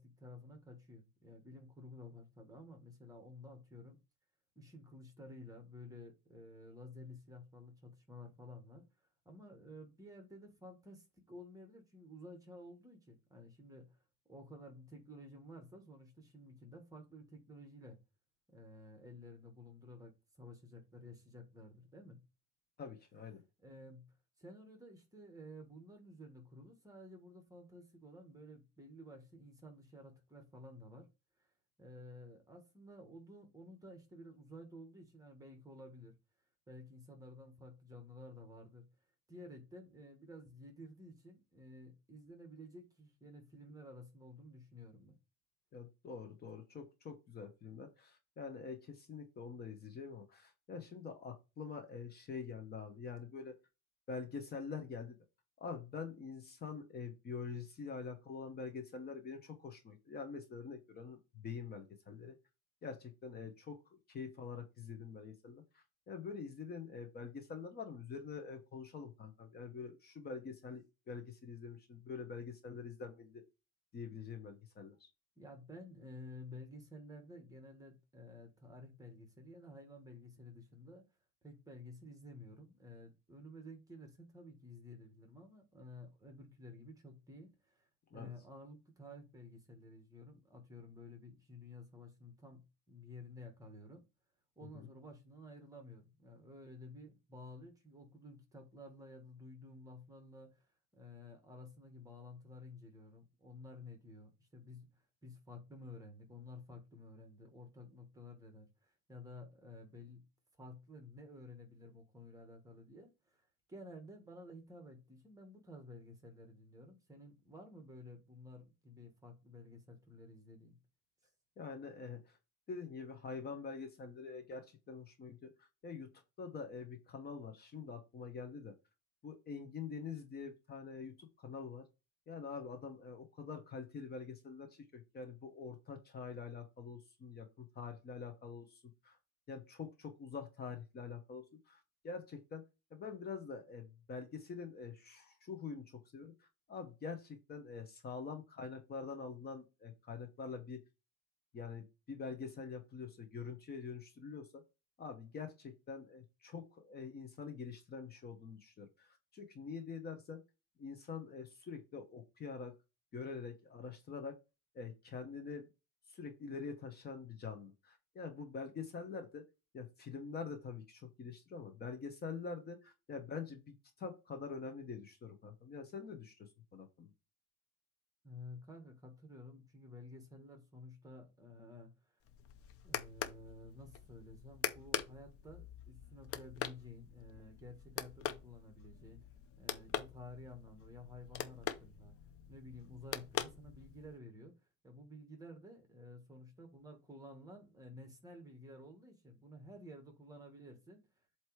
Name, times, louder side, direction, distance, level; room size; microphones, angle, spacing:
voice 1, 0.0-4.0 4.5-8.9 9.2-14.0 14.2-18.0 18.5-22.2 23.6-24.1 24.4-31.1 31.8-36.1 36.7-38.9 39.3-45.1 63.3-63.5 75.4-81.1 81.4-94.0 94.6-100.6 100.9-110.2 110.6-113.4 113.7-120.8 178.2-181.9 182.8-189.2 189.6-192.1 192.5-194.5 194.8-201.0, left 1 dB, 10° right, 1.6 m, -53 dB
voice 2, 22.8-23.4 45.7-53.6 54.1-55.2 55.6-62.4 62.8-73.4 73.9-75.1 88.1-88.3 94.6-94.9 121.6-122.4 122.7-126.1 126.4-128.7 129.2-131.9 132.3-139.2 139.5-142.6 142.9-150.8 151.5-154.6 155.0-160.4 160.8-162.7 163.1-164.4 164.7-165.7 166.1-169.5 169.7-177.1, left 5 dB, 35° left, 1.1 m, -46 dB
sound 1, 182.2-194.2, left 10 dB, 50° left, 0.8 m, -44 dB
8.0 x 3.1 x 4.7 m
cardioid pair, 170°, 29 cm